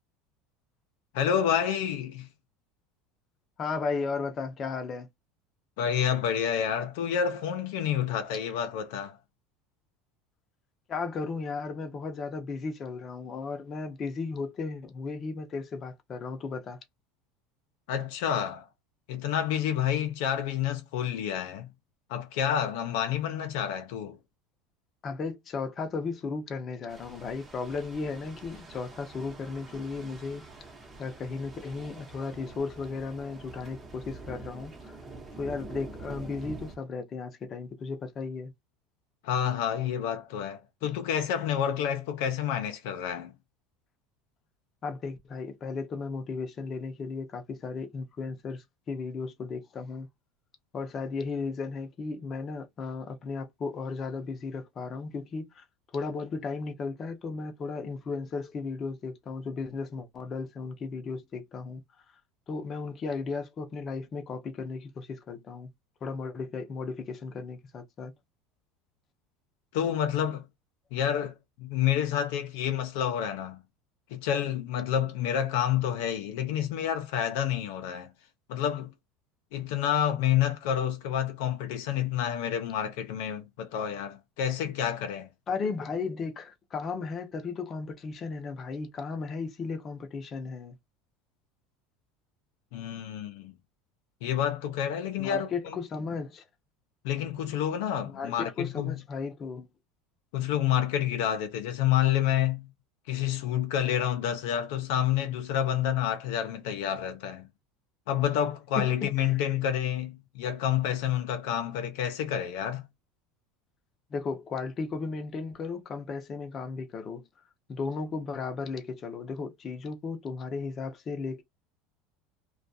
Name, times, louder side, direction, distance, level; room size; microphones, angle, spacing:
voice 1, 1.1-2.3 5.8-9.2 17.9-18.7 19.1-21.7 22.1-24.2 39.2-43.3 69.7-70.4 70.9-73.6 74.1-78.1 78.5-78.9 79.5-85.3 92.7-93.6 94.2-95.8 97.0-99.0 100.3-102.7 103.1-107.5 108.1-112.9, left 9 dB, 75° left, 0.5 m, -29 dB
voice 2, 3.6-5.1 10.9-16.8 25.0-30.7 31.0-35.0 35.4-38.5 40.8-40.9 44.8-50.1 50.7-55.6 55.9-61.8 62.5-65.7 66.0-68.1 85.5-90.8 95.2-96.5 98.1-99.7 108.8-109.3 114.1-117.3 117.7-121.4, left 4 dB, 30° left, 0.7 m, -35 dB
sound 1, 26.9-36.8, right 3 dB, 15° right, 0.9 m, -46 dB
2.4 x 2.3 x 2.6 m
supercardioid pair, 135°, 0 cm